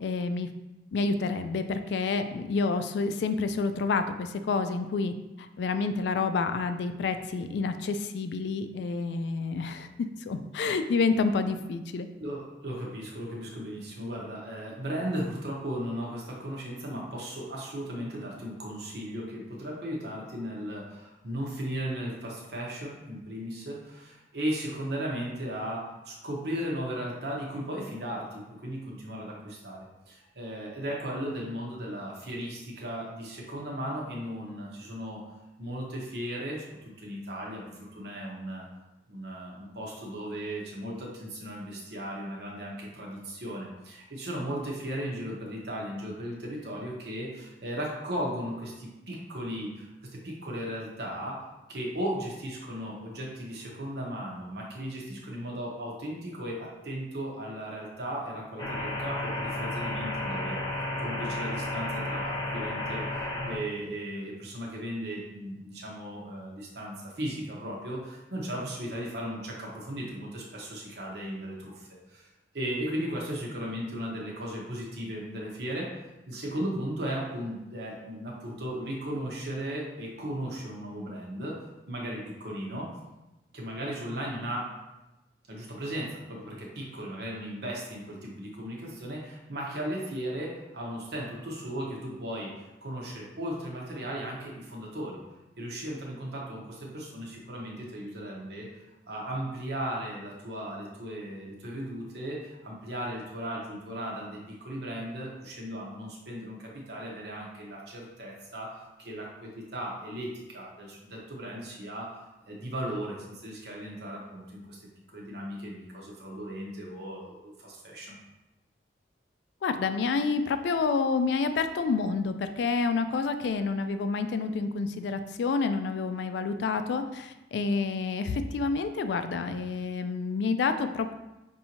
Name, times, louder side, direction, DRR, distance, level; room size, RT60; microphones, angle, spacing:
voice 1, 0.0-0.5 0.9-12.1 119.6-131.1, left 4 dB, 70° left, 9 dB, 0.3 m, -29 dB
voice 2, 12.2-35.2 35.6-36.6 37.0-38.7 39.1-60.6 61.0-72.3 72.5-76.0 76.3-81.6 81.9-82.9 83.5-84.7 85.5-92.5 92.8-95.2 95.6-98.7 99.1-118.2, equal, 65° right, -3 dB, 0.9 m, -36 dB
sound 1, 58.6-63.6, left 1 dB, 20° left, 0.5 m, -32 dB
5.4 x 2.6 x 2.9 m, 0.99 s
head